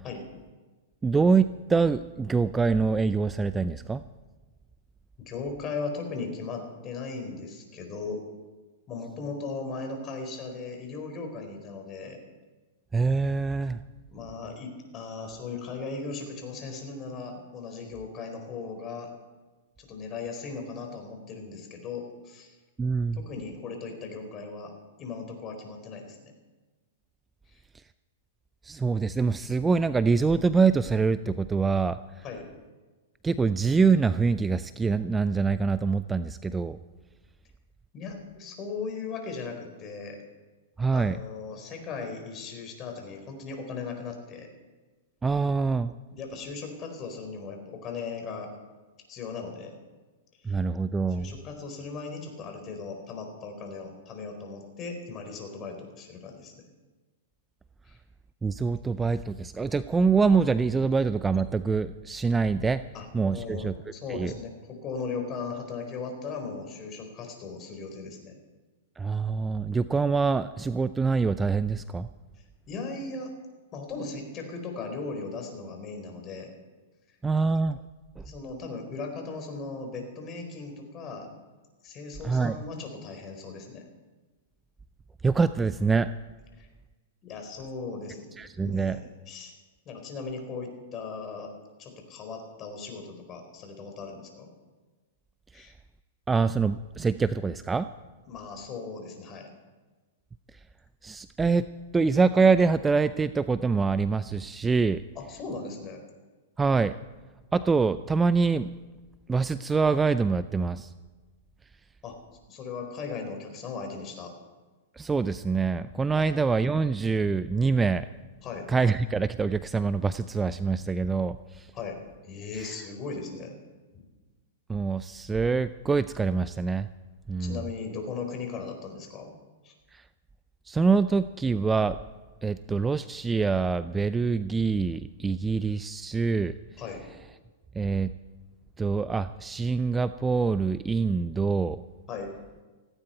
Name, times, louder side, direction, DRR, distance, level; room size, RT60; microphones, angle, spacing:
voice 1, 1.0-4.0 12.9-13.8 22.8-23.2 28.6-32.0 33.2-36.8 40.8-41.2 45.2-45.9 50.5-51.3 58.4-62.8 63.1-63.7 64.1-64.3 69.0-72.1 77.2-77.8 82.2-82.6 85.2-86.1 88.4-89.0 96.3-97.9 101.0-101.6 101.9-105.0 106.6-106.9 107.5-108.7 109.3-110.9 115.0-118.1 118.7-121.7 122.6-122.7 124.7-126.9 127.3-127.6 130.7-132.0 132.4-136.5 137.8-138.1 138.8-141.8, right 4 dB, 15° right, 13 dB, 0.4 m, -25 dB
voice 2, 5.3-8.2 8.9-12.2 14.1-19.1 19.8-22.5 23.2-24.7 25.0-26.3 32.2-32.5 37.9-40.2 40.9-44.5 46.1-48.5 49.1-49.7 50.4-50.6 51.1-56.5 57.9-58.0 62.9-68.4 72.7-73.3 73.7-76.5 78.2-81.3 81.8-83.8 86.6-86.7 87.2-88.3 88.6-89.5 89.8-91.5 91.8-94.5 95.5-95.7 98.2-99.5 105.1-106.0 112.0-112.2 112.5-114.3 116.2-116.3 118.4-118.7 121.7-123.5 123.9-124.0 127.4-129.3 129.6-129.7 136.8-137.0 142.1-142.3, left 4 dB, 30° left, 4 dB, 4.4 m, -37 dB
17.0 x 16.5 x 4.5 m, 1.3 s
hypercardioid pair, 120°, 0 cm